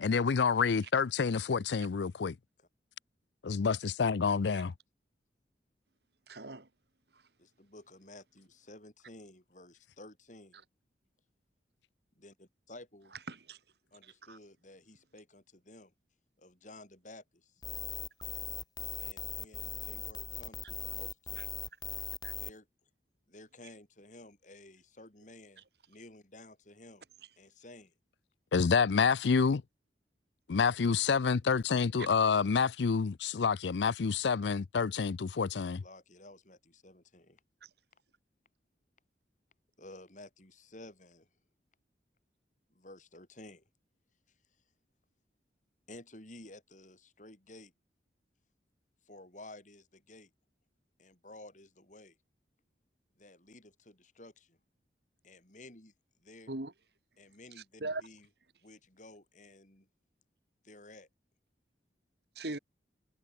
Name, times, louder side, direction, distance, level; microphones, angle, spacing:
voice 1, 0.0-2.4 3.4-4.7 28.5-29.6 30.5-35.8, left 5 dB, 75° left, 0.5 m, -28 dB
voice 2, 6.3-6.7 13.3-13.6 14.0-14.4 21.4-21.5 22.2-22.3 32.0-32.1 56.5-56.7 57.8-58.0 62.4-62.6, right 2 dB, 65° right, 2.1 m, -40 dB
voice 3, 7.4-10.6 12.2-13.1 13.9-15.9 16.4-17.6 19.0-21.5 22.3-22.7 23.3-27.1 27.4-27.9 32.3-32.4 35.8-37.4 39.8-41.3 42.7-43.6 45.9-47.7 49.0-50.3 51.0-52.2 53.2-54.6 55.2-55.9 56.2-56.5 57.2-58.3 58.6-59.9 60.6-61.1, left 2 dB, 45° left, 5.5 m, -53 dB
sound 1, 17.6-22.5, left 7 dB, 20° left, 0.8 m, -39 dB
head